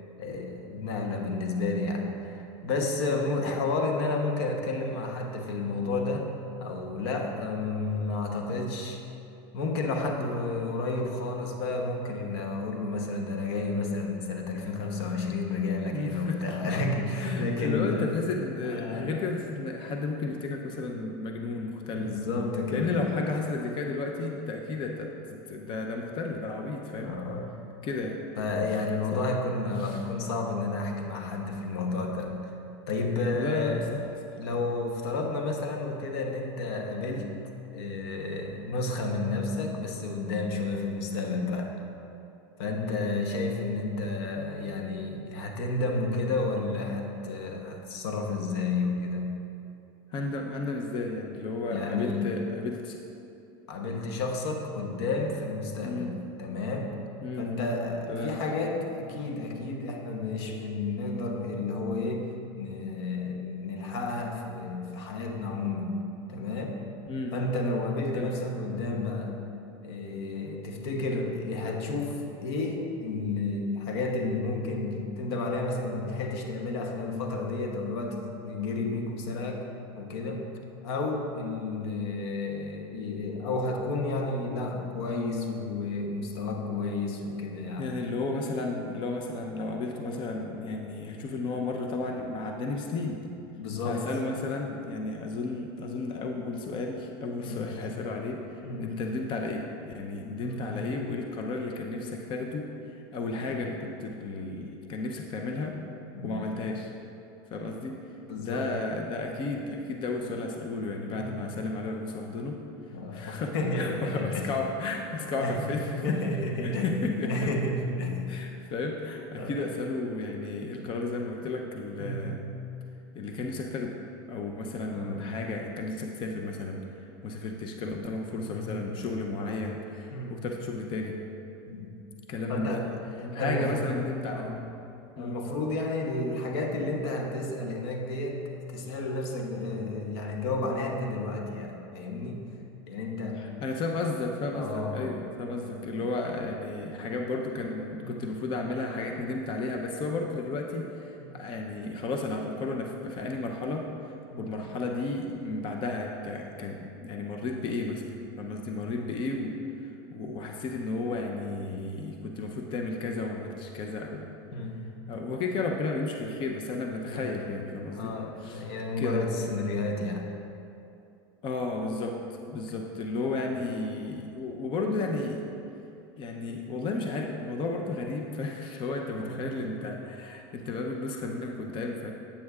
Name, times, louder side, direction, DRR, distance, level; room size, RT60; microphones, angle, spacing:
voice 1, 0.2-6.3 6.6-9.0 9.5-18.1 18.6-19.2 21.9-23.2 27.0-27.6 28.4-32.5 32.9-34.0 34.4-37.4 37.7-41.7 42.6-49.4 51.6-52.3 53.7-56.9 57.4-66.0 66.3-66.8 67.3-69.4 69.8-80.5 80.8-87.9 93.6-94.1 97.4-97.7 98.6-99.0 100.3-100.9 103.3-103.5 106.1-106.4 108.3-108.7 111.1-111.5 112.9-114.5 115.2-116.9 117.2-118.3 119.3-119.5 122.0-122.5 124.9-125.3 128.4-128.8 130.1-130.4 131.7-132.0 132.5-134.0 134.3-134.7 135.2-142.4 142.9-143.5 144.5-145.1 145.6-145.9 148.0-148.3 151.2-151.4 154.3-154.5 158.6-158.9 164.5-165.0 167.0-167.3 167.9-170.4 173.5-173.6 179.1-179.6, left 3 dB, 80° left, 2 dB, 1.0 m, -31 dB
voice 2, 15.9-16.6 17.2-22.1 22.7-25.1 25.5-27.1 27.8-28.2 29.1-29.2 29.8-30.0 33.3-34.0 50.1-53.0 55.8-56.1 57.2-57.5 58.1-58.4 67.1-67.5 68.1-68.3 87.8-93.2 93.8-102.7 103.1-105.8 106.2-106.9 107.5-108.0 108.4-112.6 113.1-116.2 116.6-117.5 118.3-122.4 123.1-123.9 124.3-131.2 132.3-132.8 133.3-134.5 135.2-135.4 143.4-158.0 158.4-159.6 159.8-164.3 165.1-168.1 168.4-168.7 169.0-169.2 171.4-172.2 172.5-175.4 176.2-182.1, left 3 dB, 40° left, 2 dB, 0.7 m, -33 dB
9.3 x 8.5 x 2.4 m, 2.7 s
supercardioid pair, 120°, 13 cm